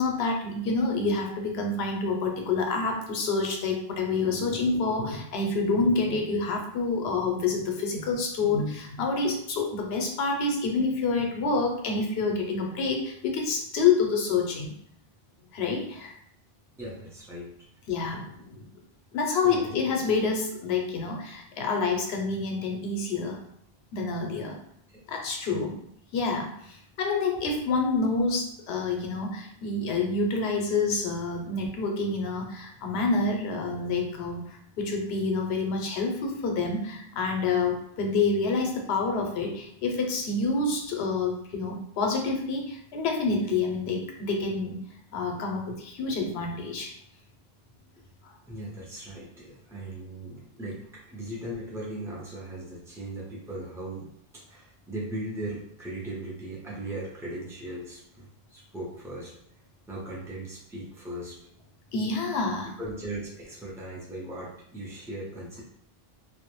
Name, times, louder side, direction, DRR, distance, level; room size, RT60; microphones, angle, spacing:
voice 1, 0.0-14.7 15.5-16.1 17.9-18.7 19.1-23.4 23.9-24.6 25.1-25.7 26.1-44.8 45.1-46.9 61.9-62.7, left 4 dB, 85° left, 2 dB, 0.8 m, -28 dB
voice 2, 16.8-17.5 19.4-19.7 25.2-25.7 47.9-48.0 48.5-59.3 59.9-61.4 62.8-65.6, right 1 dB, 5° right, -5 dB, 0.4 m, -38 dB
2.2 x 2.1 x 2.9 m, 0.68 s
omnidirectional pair, 1.0 m